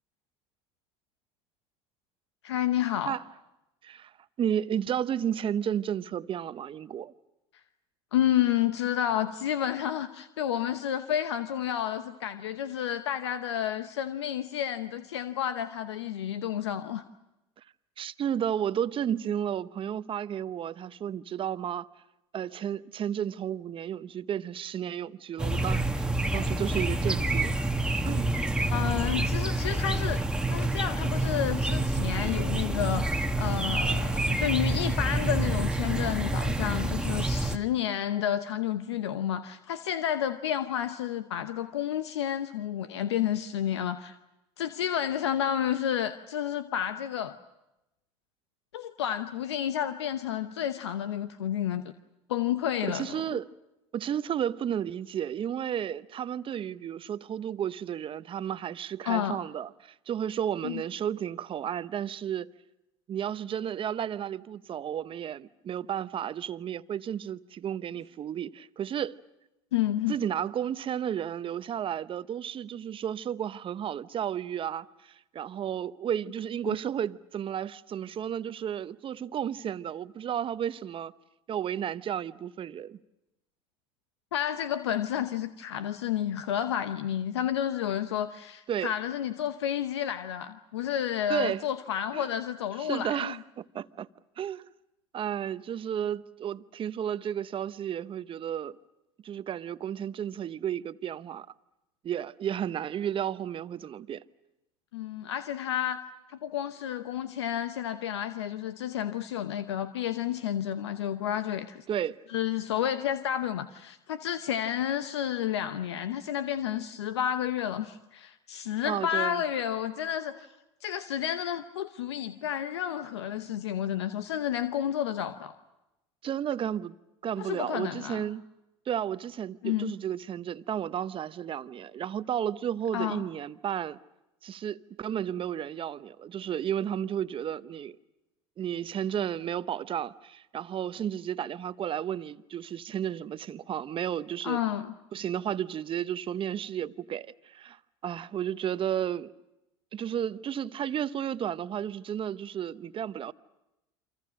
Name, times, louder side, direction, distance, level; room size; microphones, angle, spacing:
voice 1, 2.4-3.2 8.1-17.0 28.7-30.2 30.5-33.1 33.4-44.1 44.6-47.4 48.7-51.9 52.3-53.1 59.1-59.4 60.6-60.8 69.7-70.2 84.3-93.4 104.9-106.0 106.4-111.8 112.3-120.5 120.8-125.5 127.4-128.2 129.6-129.9 132.9-133.2 144.4-144.9, left 10 dB, 90° left, 0.9 m, -30 dB
voice 2, 4.4-7.1 18.0-21.9 22.3-27.7 28.0-28.3 52.9-53.5 53.9-62.5 63.1-69.2 70.1-81.1 81.5-83.0 88.7-88.9 91.3-91.6 92.1-92.3 92.8-94.1 94.4-94.7 95.1-98.8 99.2-101.5 102.0-104.2 111.9-112.2 118.8-119.4 126.2-126.9 127.2-128.5 128.9-134.0 134.4-138.0 138.6-144.6 145.1-149.3 149.9-153.3, right 9 dB, 40° right, 0.8 m, -33 dB
sound 1, 25.4-37.6, right 1 dB, 5° right, 1.5 m, -28 dB
29.0 x 25.5 x 6.4 m
hypercardioid pair, 80°, 14 cm